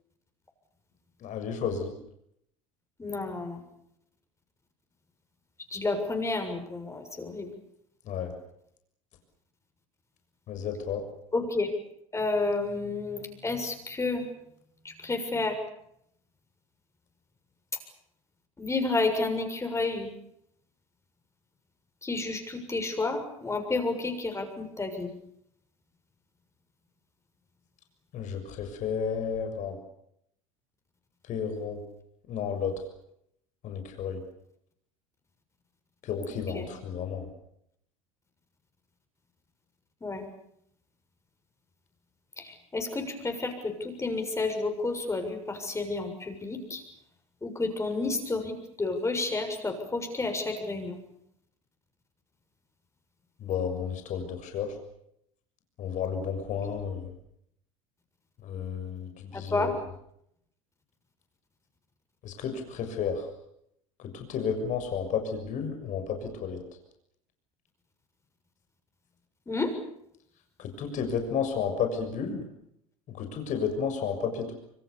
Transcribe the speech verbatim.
Allez, choisis. Non, non, non. Je dis la première, mais bon, c'est horrible. Ouais. Vas-y, à toi. Ok. Euh, est-ce que tu préfères vivre avec un écureuil qui juge tous tes choix ou un perroquet qui raconte ta vie? Je préfère un perro... Non, l'autre. Un écureuil. Perroquet va en Ok. tout, vraiment. Ouais. Est-ce que tu préfères que tous tes messages vocaux soient lus par Siri en public ou que ton historique de recherche soit projeté à chaque réunion? Bah, mon historique de recherche. On va voir le bon coin, euh, euh, du À billet. toi? Est-ce que tu préfères que tous tes vêtements soient en papier bulle ou en papier toilette? Hmm. Que tous tes vêtements soient en papier bulle ou que tous tes vêtements soient en papier toilette?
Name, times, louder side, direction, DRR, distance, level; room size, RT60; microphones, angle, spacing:
voice 1, 1.2-1.9 8.0-8.3 10.5-11.0 28.1-29.8 31.2-31.8 32.3-32.8 33.6-34.2 36.0-37.3 53.4-54.7 55.8-57.1 58.4-59.7 62.2-63.3 64.0-66.6 70.6-72.4 73.1-74.5, left 6 dB, 45° left, 5 dB, 6.7 m, -32 dB
voice 2, 3.0-3.6 5.7-7.5 11.3-11.7 12.1-14.3 14.8-15.5 18.6-20.1 22.0-25.1 36.3-36.7 40.0-40.3 42.4-46.8 47.4-51.0 59.3-59.7 69.5-69.8, left 3 dB, 15° left, 5 dB, 7.1 m, -30 dB
26.5 x 25.5 x 7.1 m, 0.74 s
hypercardioid pair, 80°, 17 cm